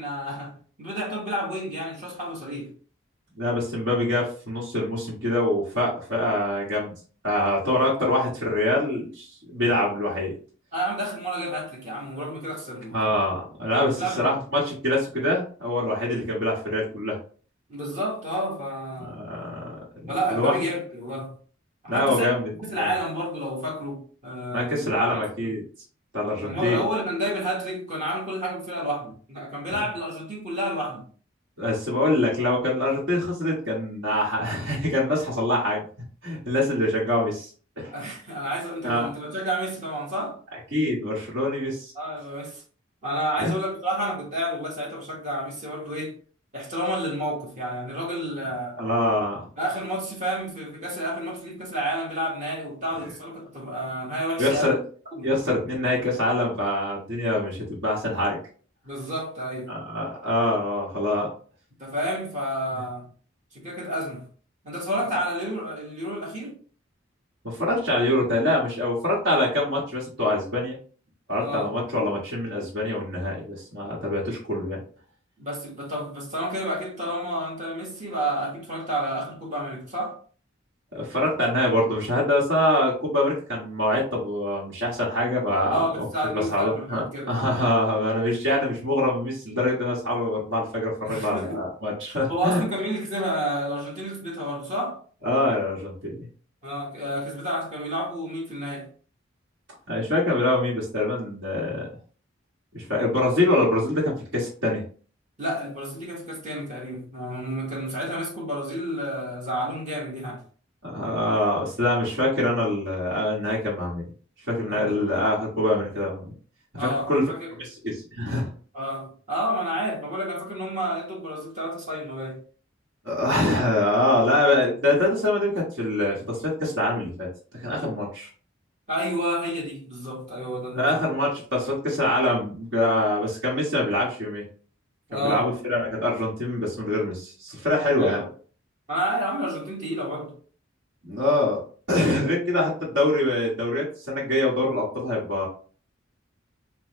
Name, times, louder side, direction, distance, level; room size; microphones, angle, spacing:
voice 1, 0.0-2.7 10.7-12.9 13.9-14.4 17.7-19.3 20.1-21.3 21.8-22.3 22.6-25.5 26.4-31.0 37.9-40.4 41.9-42.6 43.0-46.1 46.5-48.8 49.6-54.7 55.1-55.3 58.8-59.7 61.8-63.1 63.5-64.3 64.6-66.5 71.4-71.7 75.4-80.2 85.7-87.5 91.0-91.6 92.0-95.0 96.6-98.9 105.4-110.4 114.7-115.0 116.8-117.5 118.7-122.4 128.9-131.1 135.1-135.5 137.9-138.2 138.9-140.3, equal, 40° right, 1.5 m, -30 dB
voice 2, 3.4-6.9 7.2-10.3 12.9-17.2 19.0-19.7 20.0-20.6 21.9-22.9 24.5-25.6 26.1-26.8 31.6-35.8 36.2-37.5 37.8-37.9 38.8-39.1 40.7-41.9 43.4-43.5 48.8-49.4 54.4-54.7 55.2-58.4 59.7-61.3 67.4-70.8 71.3-74.8 80.9-85.8 86.3-92.6 95.2-96.2 99.9-101.9 102.7-104.8 110.8-114.1 114.5-116.3 116.8-117.2 117.8-118.5 123.0-127.3 127.6-128.3 130.7-134.4 135.1-138.2 141.0-141.6 141.9-145.5, left 1 dB, 65° right, 1.6 m, -24 dB
6.0 x 2.3 x 3.1 m
head